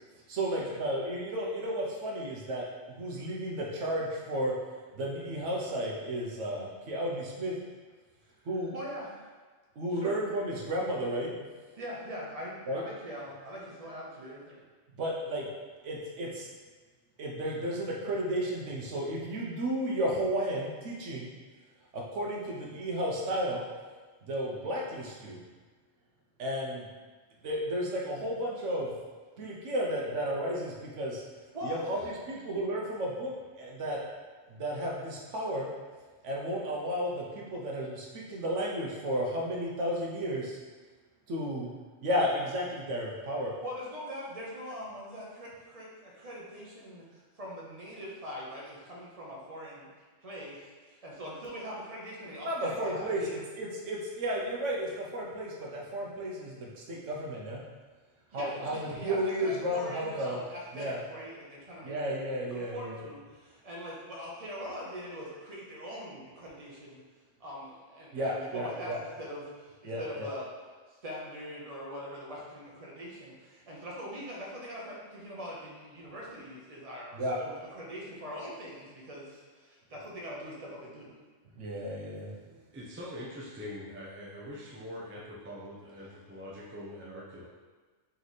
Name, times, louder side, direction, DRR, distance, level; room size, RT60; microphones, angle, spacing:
voice 1, 0.3-2.6 3.0-4.5 5.0-7.6 8.5-8.7 9.8-11.3 12.7-12.8 15.0-15.5 15.8-16.5 17.2-21.3 21.9-23.6 24.3-25.4 26.4-26.8 27.4-28.9 29.4-31.2 31.6-34.0 34.5-35.7 36.2-40.6 41.3-41.7 42.0-43.5 52.4-57.6 58.3-60.4 60.7-61.0 61.8-63.0 68.1-69.0 69.9-70.3 77.2-77.4 81.6-82.3, equal, 70° right, -2 dB, 1.1 m, -33 dB
voice 2, 8.7-9.1 10.0-10.2 11.8-14.4 31.5-32.1 43.6-47.0 47.4-49.9 50.2-50.6 51.0-53.4 58.3-62.2 62.5-63.2 63.6-67.0 67.4-69.4 70.0-70.5 71.0-73.3 73.7-79.3 79.9-81.1 82.5-82.6, equal, 30° right, -4 dB, 0.9 m, -42 dB
voice 3, 82.7-87.4, left 1 dB, 10° right, -5 dB, 0.6 m, -43 dB
4.1 x 3.2 x 4.0 m, 1.4 s
omnidirectional pair, 1.3 m